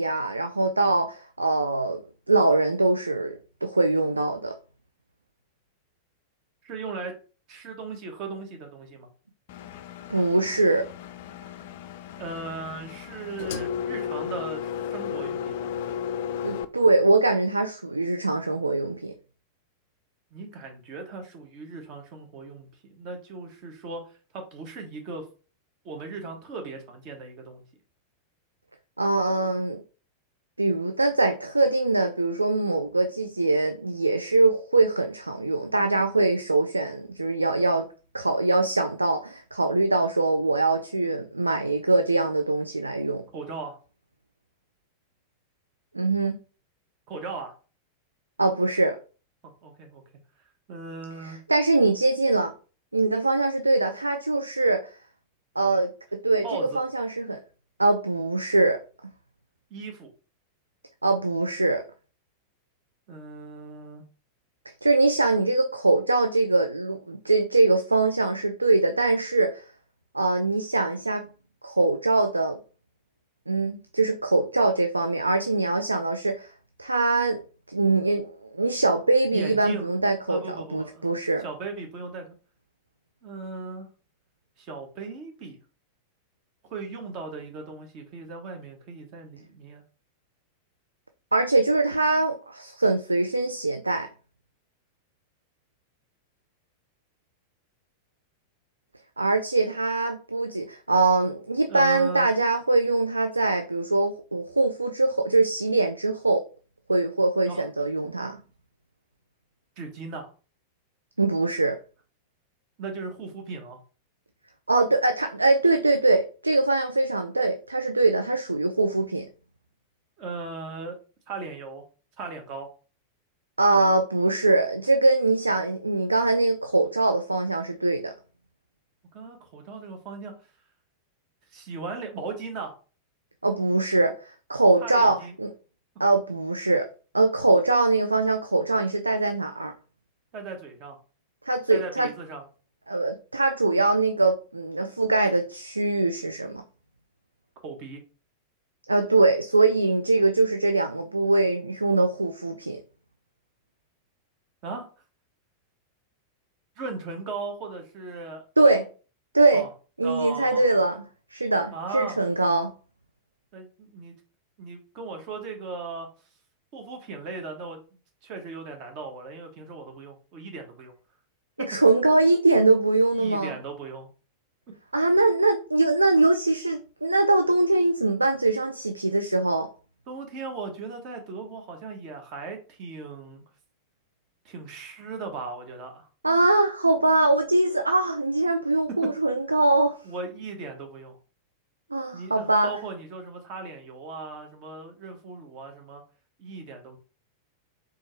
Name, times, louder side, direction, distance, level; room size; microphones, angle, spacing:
voice 1, 0.0-4.6 10.1-10.8 16.4-19.1 29.0-29.8 30.6-37.9 38.1-43.2 45.9-46.4 48.4-49.0 51.2-52.5 52.9-54.9 55.6-56.5 56.7-57.4 57.8-58.8 61.0-61.8 64.8-69.6 70.1-71.3 71.6-72.6 73.5-76.5 76.8-77.4 77.7-80.4 80.7-81.4 91.3-94.1 99.2-106.4 106.9-108.4 111.2-111.8 114.7-119.3 123.6-128.1 133.4-135.5 136.0-136.9 137.1-139.7 141.5-142.1 142.9-146.6 148.9-152.8 158.6-158.9 159.3-159.6 160.0-161.0 161.3-162.7 171.6-173.5 174.9-179.7 186.2-190.0 191.9-192.7, right 2 dB, 80° right, 0.4 m, -22 dB
voice 2, 6.6-7.2 7.5-9.1 12.2-15.7 20.3-25.2 25.8-27.6 43.3-43.8 47.1-47.5 49.4-50.2 50.7-51.4 56.4-56.8 59.7-60.1 63.1-64.0 79.3-79.9 80.3-81.1 81.4-82.3 83.2-83.9 84.6-85.6 86.7-89.8 101.7-102.3 107.4-107.6 109.8-110.3 112.8-113.8 120.2-121.0 121.3-121.8 122.2-122.7 129.1-130.3 131.5-132.7 134.8-135.3 140.3-141.0 141.7-142.4 147.6-148.0 154.6-154.9 156.8-158.4 159.5-159.7 160.0-160.6 161.7-162.2 163.5-164.1 164.6-166.1 166.7-167.8 168.2-170.9 171.6-171.8 173.2-174.1 180.1-183.4 184.4-186.1 189.0-189.1 190.0-191.2 192.1-196.0 196.4-197.0, right 3 dB, 40° right, 1.4 m, -37 dB
Engine, 9.5-16.6, left 8 dB, 50° left, 0.3 m, -34 dB
4.4 x 3.4 x 3.1 m
figure-of-eight pair, 90°, 0 cm